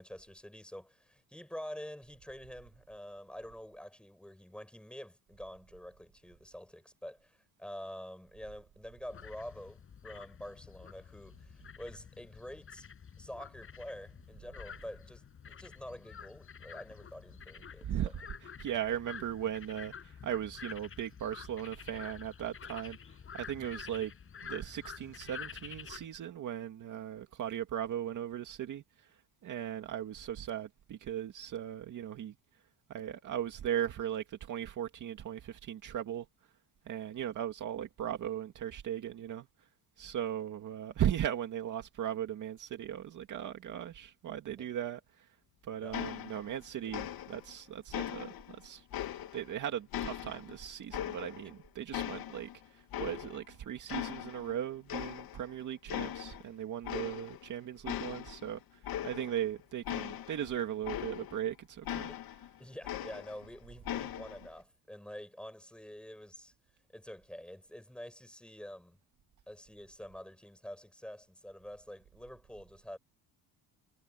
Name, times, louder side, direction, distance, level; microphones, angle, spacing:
voice 1, 0.0-12.9 13.2-18.1 18.9-19.0 44.7-44.8 45.8-46.0 46.8-47.1 62.0-62.2 62.6-66.5 66.9-69.0 69.5-73.0, equal, ahead, 6.7 m, -47 dB
sound 1, 9.1-26.1, left 7 dB, 30° left, 6.9 m, -49 dB
voice 2, 18.4-23.0 23.3-24.1 24.4-29.1 29.4-32.4 32.9-36.3 36.9-39.5 40.0-45.3 45.6-58.6 59.0-62.1, right 10 dB, 45° right, 2.1 m, -38 dB
sound 2, 45.9-46.6 46.9-47.5 47.9-49.5 49.9-51.6 51.9-53.5 53.9-54.6 54.9-55.5 55.9-56.5 56.8-57.5 57.8-61.5 61.9-63.5 63.8-64.5, left 11 dB, 55° left, 2.6 m, -40 dB
cardioid pair, 175°, 42 cm